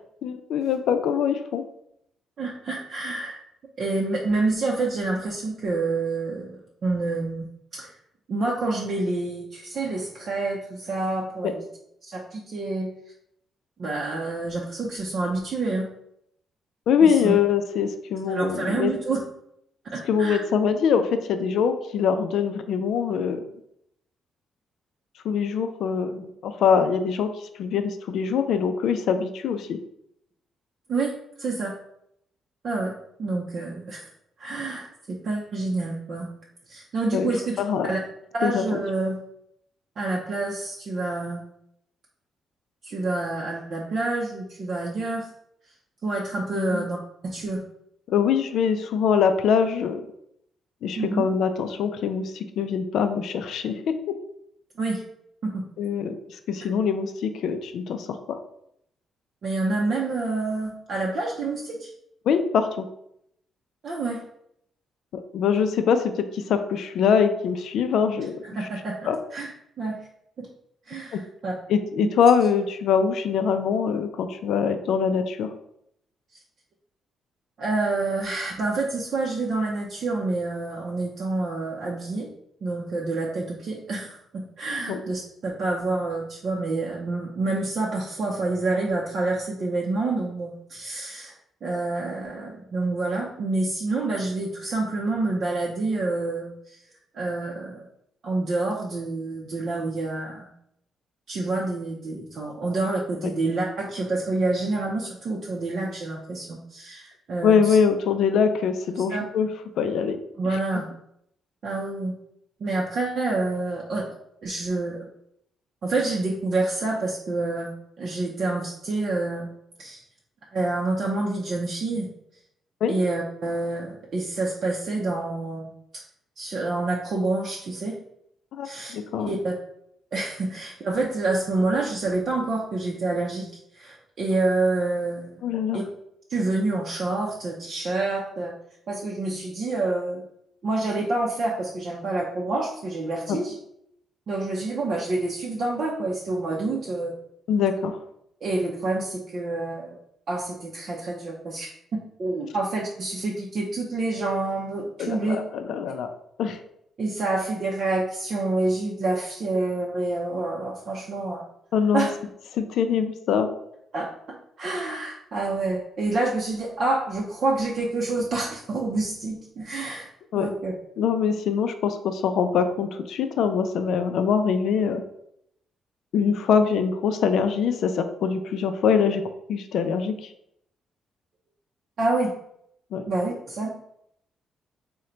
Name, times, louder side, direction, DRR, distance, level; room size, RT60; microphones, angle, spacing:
voice 1, 0.2-1.6 11.4-11.5 16.9-18.9 20.0-23.4 25.2-29.8 37.1-37.3 37.6-37.9 38.4-38.8 46.5-46.9 48.1-50.0 50.8-53.9 55.8-56.2 56.5-58.4 62.3-62.9 65.1-68.4 69.0-69.2 71.1-71.2 71.7-75.5 84.9-85.0 103.2-103.3 107.4-109.5 109.8-110.2 110.5-110.6 122.8-122.9 128.6-129.4 135.4-135.8 143.3-143.4 147.5-148.0 155.0-156.1 156.4-156.6 161.7-162.1 162.5-163.5 170.3-170.5 171.0-175.0 176.1-179.2 179.5-180.3 182.9-183.0, left 6 dB, 75° left, 9 dB, 0.3 m, -23 dB
voice 2, 2.4-3.4 3.8-7.4 7.7-7.9 8.3-11.7 12.0-12.9 13.8-15.9 17.0-17.4 18.3-19.2 19.8-20.4 30.9-31.8 32.6-34.1 34.4-36.3 36.7-37.6 37.9-38.0 38.3-39.2 40.0-41.4 42.8-45.3 46.0-47.0 47.2-47.6 51.0-51.3 54.8-55.0 55.4-55.7 59.4-61.9 63.8-64.2 68.4-69.5 69.8-70.0 70.4-70.5 70.9-71.5 77.6-82.3 82.6-91.3 91.6-96.8 97.1-97.8 98.2-100.5 101.3-107.8 108.9-109.3 110.4-110.9 111.6-112.1 112.6-114.1 114.4-115.1 115.8-119.5 119.8-120.0 120.5-122.1 122.9-126.0 126.4-128.0 128.6-128.9 129.2-129.5 130.1-133.5 133.7-135.5 135.7-135.8 136.3-138.6 138.9-140.2 140.6-143.5 144.3-147.1 148.4-150.0 150.3-155.4 157.0-161.4 161.9-162.1 163.9-170.1 170.4-170.7 182.0-182.3 183.1-183.7, right 2 dB, 50° right, -2 dB, 0.5 m, -28 dB
3.8 x 2.1 x 4.3 m, 0.76 s
cardioid pair, 125°, 0 cm